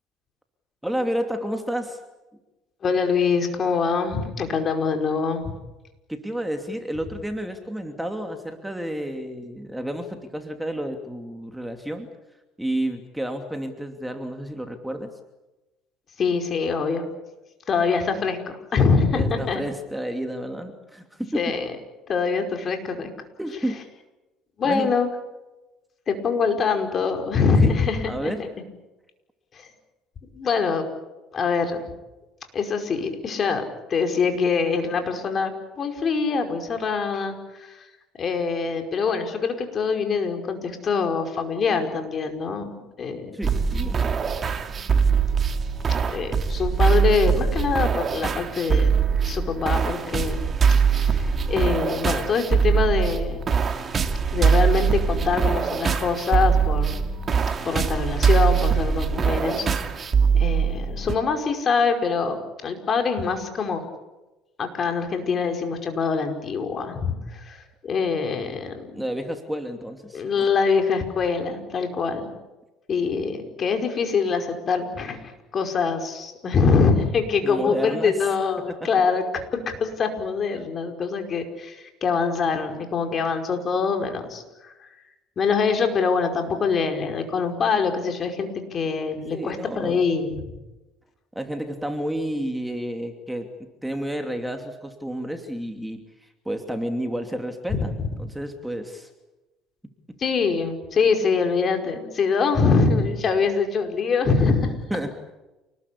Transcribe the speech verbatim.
Hola Violeta, ¿cómo estás? Hola Luis, ¿cómo va? Acá andamos de nuevo. ¿Qué te iba a decir? El otro día me habías comentado acerca de, habíamos platicado acerca de lo de tu relación y quedamos pendientes de algo, no sé si lo recuerdes. Sí, sí, obvio. Todavía está fresco. Ya está fresca la herida, ¿verdad? Sí, todavía está fresco, fresco. Bueno, Bueno, te pongo al tanto. sí, a ver. Bueno, a ver, eso sí, ella te decía que era una persona muy fría, muy cerrada, eh, pero bueno, yo creo que todo viene de un contexto familiar también, ¿no? Eh, Sí, eh, su padre, más que nada por la parte de su papá, porque eh, bueno, todo este tema de, de realmente contar cómo son las cosas por, por nuestra relación, por ser dos mujeres. Eh, su mamá sí sabe, pero el padre es más como acá en Argentina decimos chapado a la antigua. Eh, la vieja escuela entonces. la vieja escuela, tal cual. Y que es difícil aceptar cosas que comúnmente Modernas. no, claro, cosas modernas, cosas que, que avanzaron. Es como que avanzó todo menos, menos ellos, pero bueno, tampoco le, le doy con un palo, qué sé yo, hay gente que le Sí, cuesta por no. ahí. Hay gente que está muy, eh, que tiene muy arraigadas sus costumbres y, y, pues también igual se respeta. Entonces, pues, Sí, sí, sí, olvídate. Si no, ya habías hecho un lío.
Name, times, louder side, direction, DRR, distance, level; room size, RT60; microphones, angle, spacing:
voice 1, 0.8-2.0 6.1-12.1 12.6-15.1 19.1-21.4 23.4-23.8 24.6-24.9 27.6-27.8 28.1-28.5 43.3-44.0 68.9-70.5 77.4-78.3 89.3-90.0 91.3-93.5 93.8-97.9 98.2-99.1 104.9-105.2, right 1 dB, 5° right, 5 dB, 2.8 m, -30 dB
voice 2, 2.8-5.5 16.2-17.0 17.7-19.6 21.3-21.7 22.1-23.1 24.6-25.1 26.1-28.3 29.5-29.7 30.4-30.8 31.3-31.9 32.5-33.6 33.9-35.5 35.8-37.9 38.2-43.3 46.0-48.9 49.2-50.4 50.7-53.4 54.3-57.1 57.6-59.7 60.3-63.8 64.6-69.0 70.1-72.3 72.9-75.2 75.5-84.9 85.4-90.4 97.7-97.9 100.2-104.7, left 5 dB, 40° left, 5 dB, 5.2 m, -24 dB
sound 1, 43.4-61.1, right 6 dB, 35° right, 2.5 m, -22 dB
29.0 x 20.0 x 8.5 m, 1.1 s
cardioid pair, 105°, 0 cm